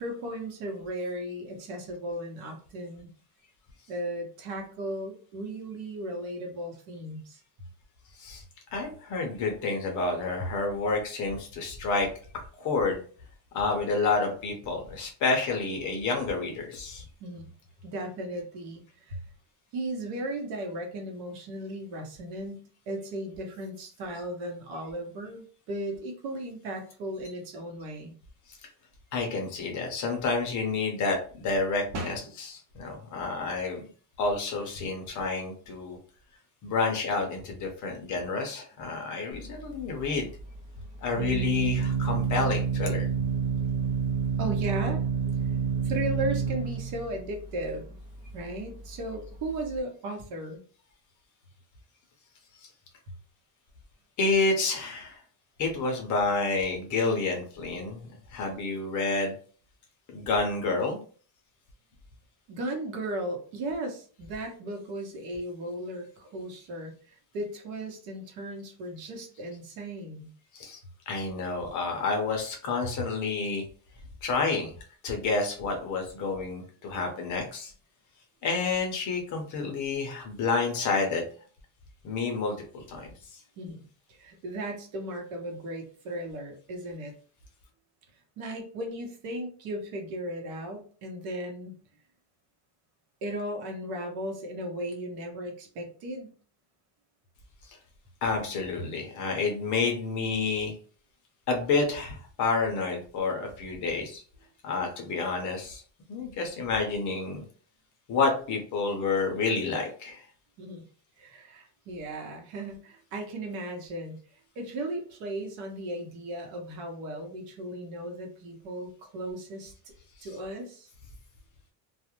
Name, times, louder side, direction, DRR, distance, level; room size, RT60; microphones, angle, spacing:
voice 1, 0.0-3.1 3.9-7.4 17.2-17.5 17.8-19.2 19.7-28.1 31.9-32.2 44.4-45.0 45.4-45.5 45.8-48.0 48.3-50.6 62.5-66.9 67.3-70.3 83.6-83.8 84.1-87.1 88.4-91.7 93.2-96.3 110.6-110.8 111.2-114.2 114.6-119.7 120.2-120.9, right 1 dB, 80° right, 3 dB, 0.9 m, -36 dB
voice 2, 8.7-12.1 12.6-13.0 13.5-17.0 29.1-33.9 34.2-36.0 36.6-40.3 41.0-43.1 52.6-52.7 54.2-55.2 55.6-59.4 60.1-61.0 70.5-70.8 71.1-73.6 74.2-74.7 75.0-77.7 78.4-81.3 82.0-83.4 97.6-97.8 98.2-100.7 101.5-104.2 104.6-105.8 106.1-107.4 108.1-110.2 120.2-120.3, left 4 dB, 40° left, 2 dB, 0.5 m, -29 dB
Organ, 39.3-49.8, right 6 dB, 45° right, 0.7 m, -30 dB
2.4 x 2.0 x 2.8 m, 0.41 s
cardioid pair, 180°, 50 cm